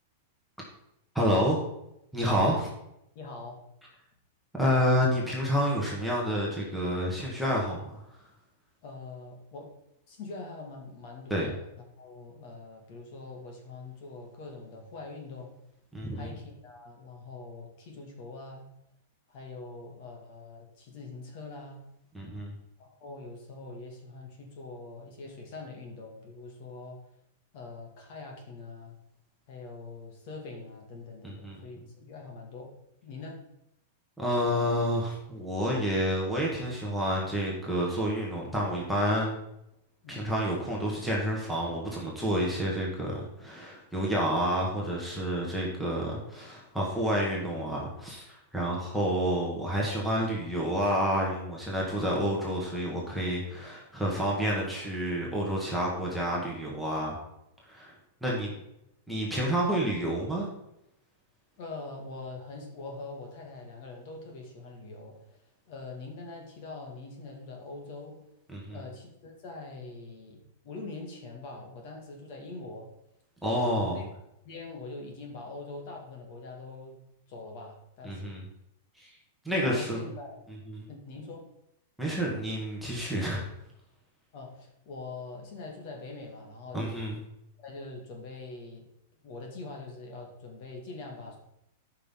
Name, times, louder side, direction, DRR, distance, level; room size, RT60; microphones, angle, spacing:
voice 1, 1.1-1.6 2.1-2.7 4.6-8.0 11.3-11.5 15.9-16.3 22.1-22.5 31.2-31.6 34.2-39.4 40.1-57.2 57.7-57.9 58.2-58.5 59.1-60.5 68.5-68.8 73.4-74.0 78.0-78.4 79.0-79.1 79.4-80.0 80.7-80.8 82.0-83.4 86.7-87.2, equal, ahead, -4 dB, 1.5 m, -29 dB
voice 2, 2.3-2.6 3.2-3.6 8.8-9.7 10.1-15.5 16.1-18.7 19.3-21.8 22.8-27.0 27.5-28.9 29.5-32.7 33.0-33.4 40.0-40.3 61.6-65.4 65.7-68.2 68.7-72.9 73.5-74.0 74.5-77.0 77.3-78.4 79.5-80.4 80.9-81.4 84.3-87.0 87.6-88.9 89.2-91.4, left 3 dB, 40° left, 1 dB, 2.0 m, -43 dB
13.0 x 5.8 x 3.7 m, 0.81 s
supercardioid pair, 170°, 0 cm